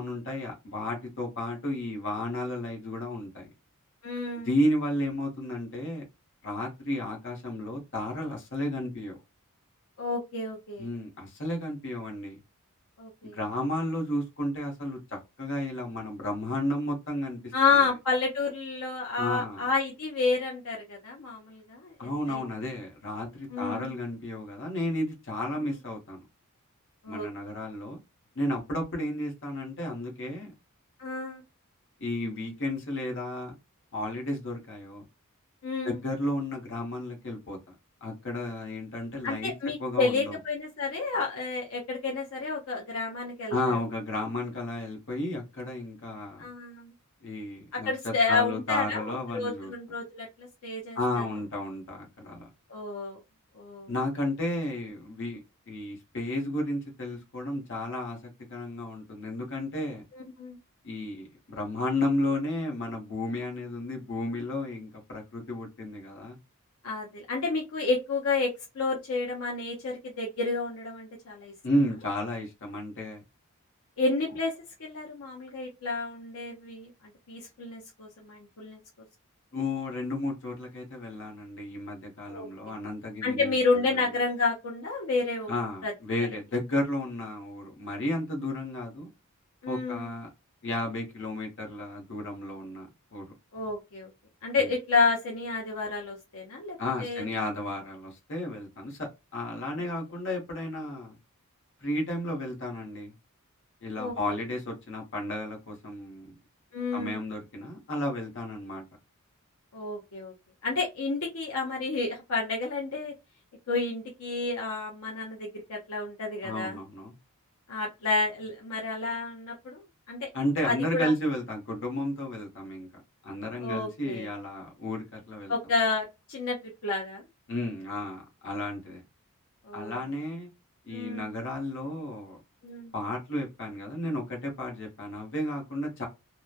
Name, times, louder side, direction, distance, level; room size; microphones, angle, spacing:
voice 1, 0.0-3.5 4.3-6.0 6.4-9.2 10.8-12.4 13.3-17.9 19.2-19.6 22.0-26.2 27.1-28.0 28.3-30.5 32.0-33.5 33.9-35.1 35.8-37.6 38.0-39.5 39.8-40.4 43.5-46.5 47.2-49.7 50.9-52.5 53.9-55.4 55.7-60.0 60.8-66.4 71.6-73.2 79.5-84.0 85.5-89.1 89.7-90.3 90.6-93.2 94.6-94.7 96.8-101.2 101.8-103.1 103.8-106.4 106.9-108.8 116.4-117.1 120.3-122.9 123.2-125.5 127.5-129.0 129.7-130.5 130.8-132.4 132.9-136.0, left 1 dB, 55° left, 1.0 m, -33 dB
voice 2, 4.0-4.5 10.0-10.9 13.0-13.4 17.5-22.4 23.5-23.9 25.6-25.7 27.0-27.3 31.0-31.4 35.6-36.0 39.2-43.8 46.4-46.9 47.7-51.0 52.7-53.2 53.5-53.9 60.1-60.6 66.8-71.5 74.0-74.5 74.8-76.9 77.3-78.8 82.3-82.5 83.2-85.5 85.8-85.9 86.2-86.3 89.6-90.1 93.5-94.1 94.4-97.2 104.0-104.1 106.7-107.2 109.7-110.3 110.6-113.1 113.7-116.8 117.7-120.3 120.6-121.1 123.6-124.3 125.5-126.6 126.8-127.2 129.6-130.0 130.9-131.3 132.6-132.9, left 4 dB, 75° left, 0.6 m, -30 dB
3.0 x 2.1 x 2.3 m
head